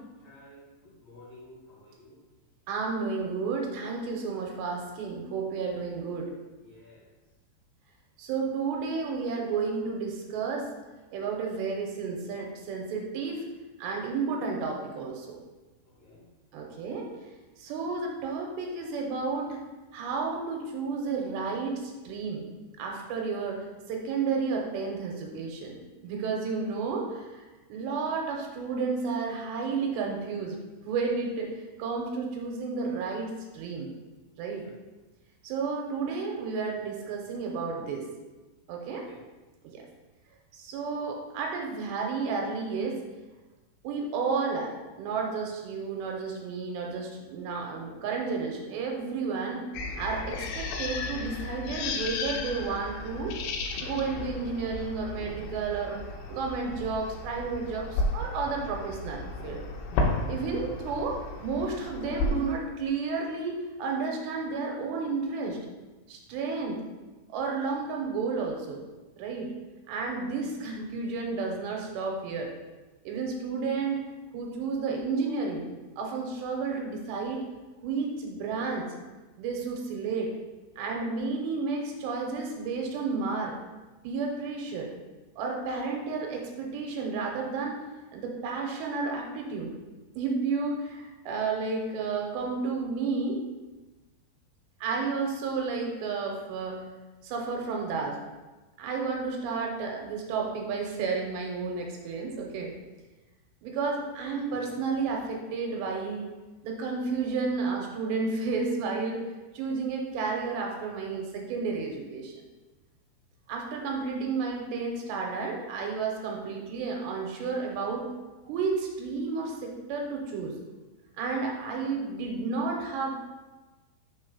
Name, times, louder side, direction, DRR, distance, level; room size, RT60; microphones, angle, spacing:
voice 1, 0.2-2.2 6.6-7.1 15.8-16.3 34.5-34.7 38.9-39.2 104.5-104.9, left 1 dB, 50° left, -8 dB, 2.5 m, -52 dB
voice 2, 2.7-6.3 8.2-10.7 11.1-13.4 13.8-15.4 16.5-17.1 17.6-19.6 19.9-22.5 22.8-27.4 27.7-30.6 30.9-33.9 34.4-34.6 35.4-38.1 38.7-39.0 39.6-39.8 40.5-43.0 43.8-49.7 50.0-53.4 53.8-56.0 56.3-59.6 60.3-65.6 66.1-66.8 67.3-68.9 69.2-69.5 69.9-72.5 73.1-74.0 74.3-75.7 76.0-77.4 77.8-78.9 79.4-80.3 80.8-83.6 84.0-84.9 85.4-87.8 88.1-89.7 90.2-93.4 94.8-96.8 97.2-98.2 98.8-102.7 103.6-106.2 106.6-109.2 109.5-112.3 113.5-118.1 118.4-120.5 121.2-123.2, right 4 dB, 80° right, 0 dB, 2.9 m, -32 dB
sound 1, 49.7-62.6, left 2 dB, 85° left, 2.9 m, -34 dB
5.9 x 4.3 x 5.4 m, 1.2 s
omnidirectional pair, 5.1 m